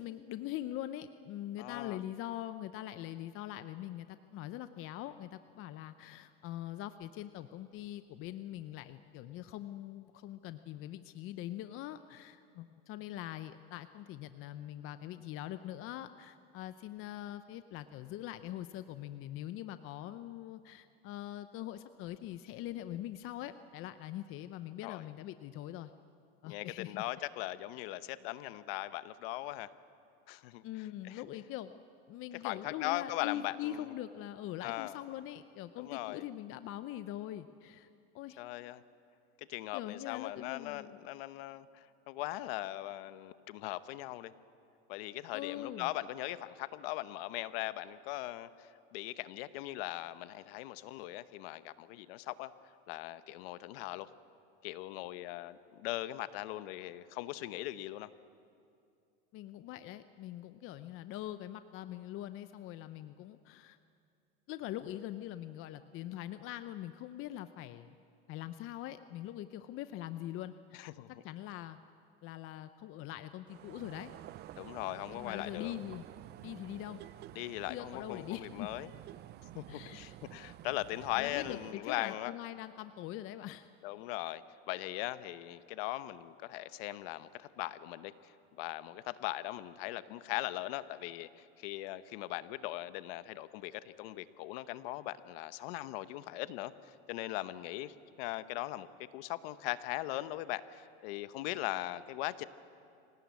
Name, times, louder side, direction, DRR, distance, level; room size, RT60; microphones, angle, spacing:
voice 1, 0.0-25.9 26.4-27.3 30.6-31.7 32.1-37.9 38.1-38.4 39.7-41.0 45.3-45.9 59.3-63.8 64.5-68.0 68.3-70.8 71.2-71.8 72.2-74.1 75.1-76.0 76.4-77.0 77.7-78.7 79.7-80.2 81.1-83.7, left 13 dB, 45° left, 11 dB, 0.7 m, -43 dB
voice 2, 1.6-2.0 24.8-25.0 26.4-29.7 30.3-31.2 32.4-33.8 34.6-35.0 35.8-36.3 38.4-38.8 39.4-44.3 44.9-52.5 52.9-54.1 54.6-58.1 70.7-71.1 74.6-75.7 77.3-78.9 79.5-82.3 83.8-84.4 84.7-98.9 99.1-102.4, left 16 dB, 70° left, 14 dB, 0.9 m, -40 dB
sound 1, 73.5-81.7, right 14 dB, 35° right, 0.5 m, -51 dB
25.5 x 18.0 x 8.4 m, 2.5 s
supercardioid pair, 130°, 31 cm